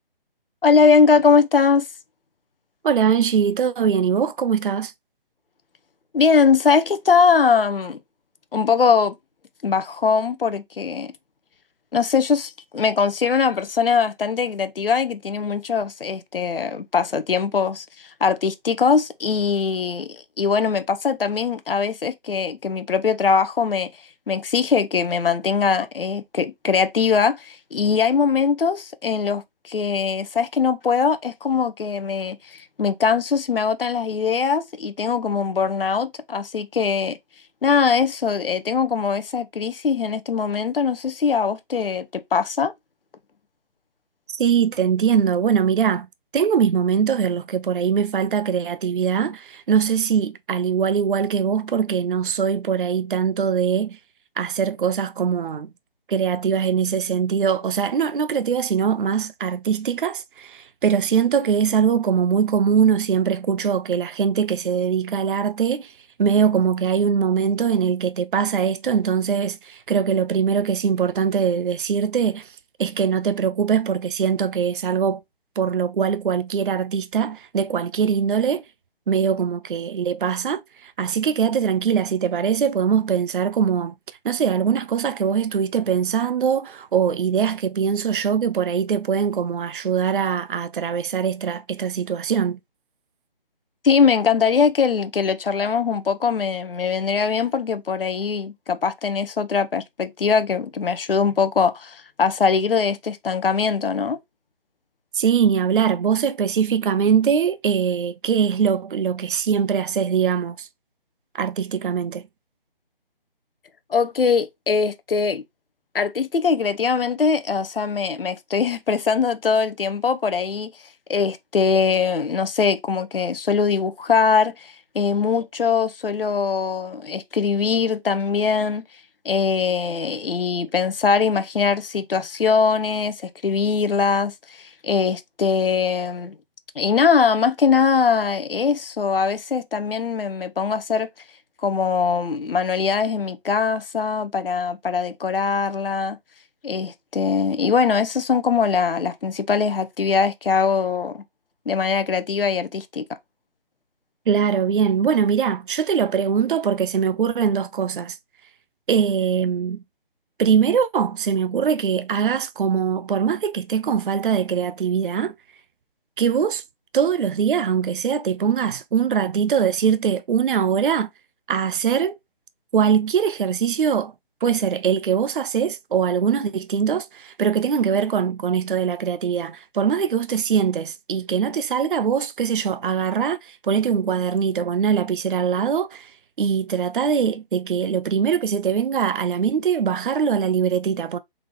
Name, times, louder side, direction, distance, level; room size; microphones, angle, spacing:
voice 1, 0.6-1.9 6.1-8.0 8.5-9.2 9.6-11.1 11.9-23.9 24.3-37.2 37.6-42.7 93.8-104.2 113.9-115.4 115.9-120.7 121.1-128.8 129.2-133.2 133.4-136.3 136.8-141.1 141.6-146.2 146.6-151.2 151.7-153.0, left 5 dB, 70° left, 0.7 m, -21 dB
voice 2, 2.8-4.9 44.3-46.1 46.3-54.0 54.4-55.7 56.1-65.9 66.2-72.5 72.8-75.2 75.6-78.6 79.1-83.9 84.2-92.6 105.1-110.7 111.3-112.2 154.3-158.2 158.9-159.8 160.4-165.3 166.2-166.6 166.9-171.1 171.5-172.2 172.7-174.1 174.4-186.1 186.4-191.2, right 7 dB, 60° right, 0.5 m, -22 dB
3.8 x 3.4 x 3.2 m
figure-of-eight pair, 155°, 29 cm